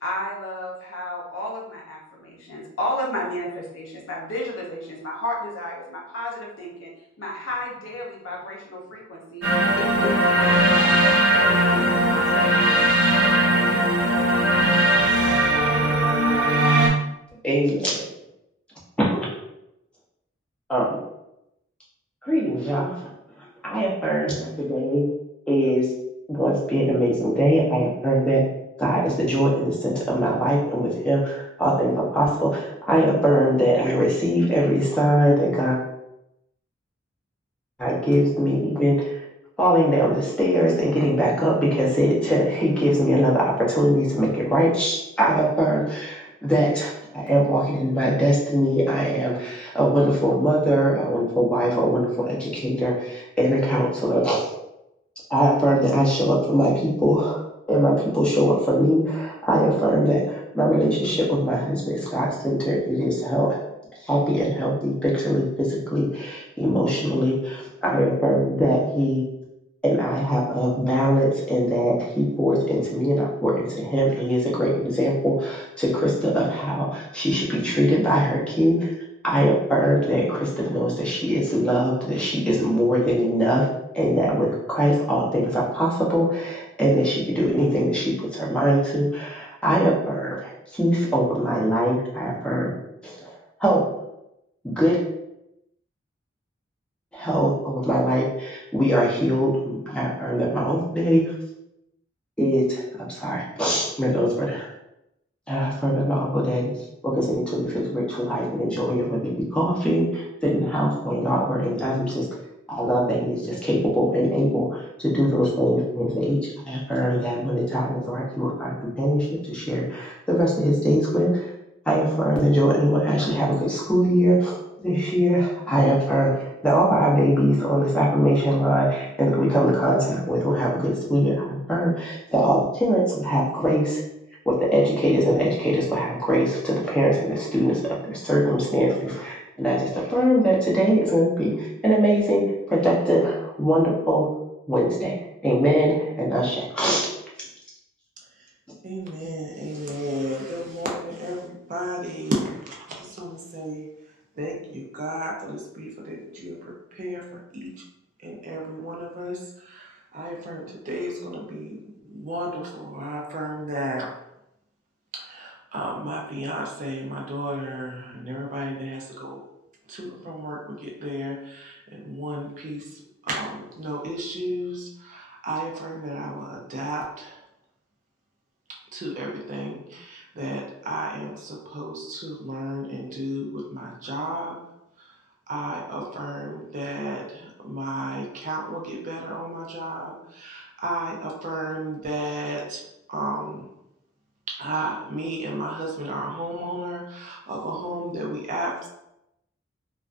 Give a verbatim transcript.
I love how all of my affirmations, all of my manifestations, my visualizations, my heart desires, my positive thinking, my high daily vibrational frequency. Amen. Um, greetings, y'all. I affirm that today is going to be an amazing day. I affirm that God is the joy in the center of my life, and with Him, all things are possible. I affirm that I receive every sign that God gives me, even falling down the stairs and getting back up, because it He gives me another opportunity to make it right. I affirm that I am walking in my destiny. I am a wonderful mother, a wonderful wife, a wonderful educator, and a counselor. I affirm that I show up for my people and my people show up for me. I affirm that my relationship with my husband is God-centered. It is hel- happy and healthy, mentally, physically, emotionally. I affirm that he and I have a balance, and that he pours into me and I pour into him. And he is a great example to Krista of how she should be treated by her king. I affirm that Krista knows that she is loved, that she is more than enough, and that with Christ all things are possible, and that she can do anything that she puts her mind to. I affirm peace over my life. I affirm health, good health over my life. We are healed. I affirm that my off day is, I'm sorry, my nose running. I affirm that my Uncle Daddy will continue to live his rich life and enjoy it, whether it be golfing, sitting in the house, doing yard work. And I'm just, I love that he is just capable and able to do those things in his age. I affirm that when the time is right, he will find companionship to share the rest of his days with. I affirm that Jordan will actually have a good school year this year. I affirm that all of our babies on this affirmation line and that we come into contact with will have a good school year. I affirm that all the parents will have grace with the educators, and the educators will have grace to the parents and the students of their circumstances. And I just affirm that today is going to be an amazing, productive, wonderful Wednesday. Amen and Ashe. Amen, amen. Good morning, everybody. I just want to say thank you, God, for this beautiful day that you have prepared for each and every one of us. I affirm today is going to be wonderful. I affirm that um, my fiance, my daughter, and everybody that has to go to and from work will get there in one piece um, with no issues. I affirm that I will adapt to everything that I am supposed to learn and do with my job. I affirm that my count will get better on my job. I affirm that um, I, me and my husband are a homeowner of a home that we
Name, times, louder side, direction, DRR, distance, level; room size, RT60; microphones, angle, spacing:
voice 1, 0.0-6.9 7.2-9.4 9.7-12.6, left 1 dB, 90° left, -2 dB, 0.6 m, -32 dB
sound 1, 9.4-16.9, right 1 dB, 85° right, 0.7 m, -19 dB
voice 2, 17.4-18.1 19.0-19.3 20.7-21.0 22.2-23.1 23.6-25.0 25.5-25.9 26.3-28.4 28.8-35.8 37.8-39.2 39.6-54.5 55.3-57.4 57.7-63.6 64.0-69.2 69.8-78.9 79.2-83.7 83.9-92.7 93.0-93.3 93.6-93.9 94.6-95.0 97.1-101.2 102.4-102.8 103.1-104.7 105.5-106.7 107.0-112.3 112.7-116.4 116.7-121.4 121.9-134.0 134.5-144.3 144.7-145.1 145.4-147.1, equal, 5° left, -5 dB, 0.6 m, -22 dB
voice 3, 148.8-153.9 154.4-157.7 158.2-161.8 162.1-164.1 165.1-169.4 169.9-172.9 173.2-177.4 178.9-184.5 185.0-185.1 185.5-192.8 193.1-193.7 194.5-198.9, right 1 dB, 40° right, 0 dB, 0.4 m, -33 dB
2.3 x 2.2 x 2.4 m, 0.84 s
head